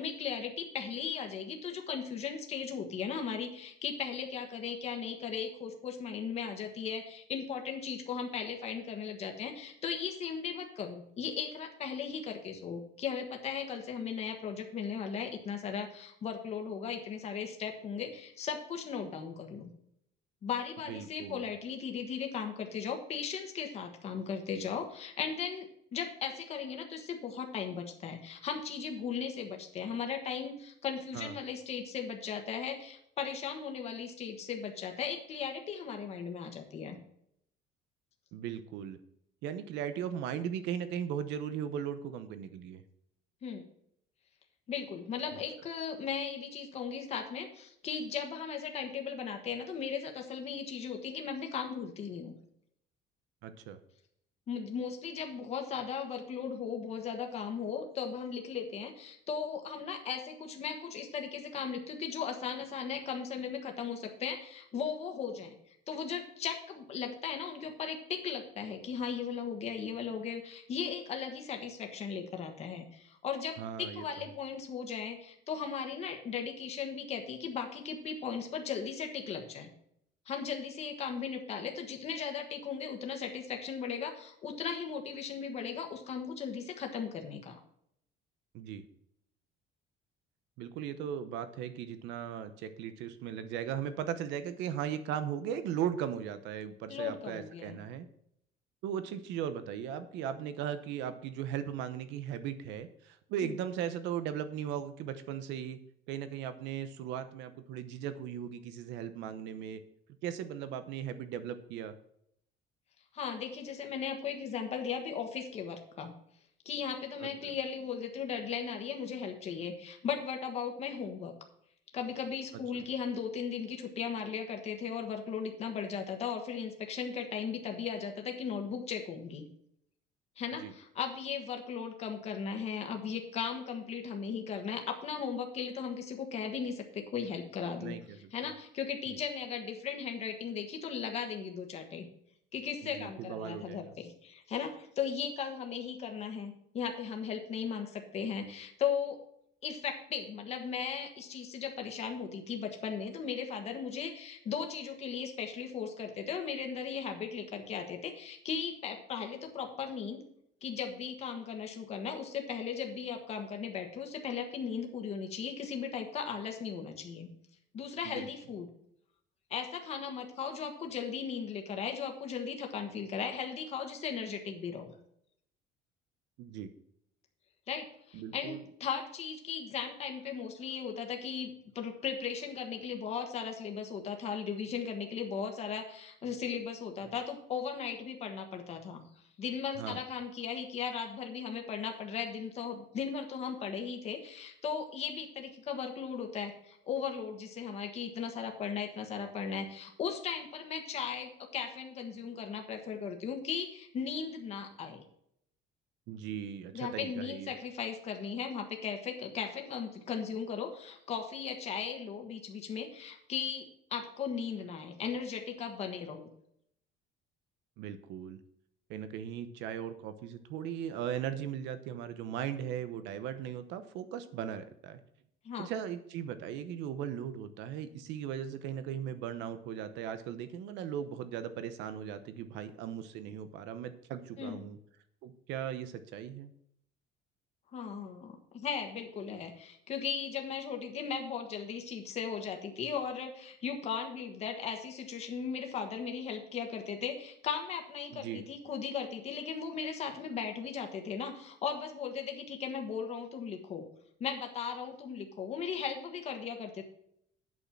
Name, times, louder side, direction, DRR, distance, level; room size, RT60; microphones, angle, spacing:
voice 1, 0.0-19.7 20.4-37.0 43.4-43.6 44.7-52.3 54.5-65.6 65.9-79.7 80.3-87.6 96.9-97.8 103.4-103.6 113.1-116.1 116.6-121.3 121.9-129.4 130.4-142.1 142.5-149.2 149.6-160.2 160.6-167.3 167.7-168.7 169.5-174.9 177.7-189.0 189.4-205.0 206.7-216.3 225.4-225.7 234.4-234.7 237.7-253.8 254.2-256.8, left 7 dB, 35° left, 4 dB, 1.3 m, -37 dB
voice 2, 20.9-21.5 31.1-31.3 38.3-39.0 39.4-42.8 53.4-53.8 73.6-74.0 88.5-88.8 90.6-98.1 98.8-105.8 106.1-109.8 110.2-111.9 117.2-117.3 130.6-130.7 137.8-138.2 139.1-139.2 143.0-143.8 168.0-168.3 176.4-176.7 178.1-178.6 189.8-190.0 206.1-207.5 217.8-218.4 218.9-225.0 225.6-234.8 235.2-236.5 248.1-248.4, right 9 dB, 85° right, 11 dB, 0.9 m, -38 dB
8.7 x 6.4 x 5.8 m, 0.70 s
cardioid pair, 170°, 18 cm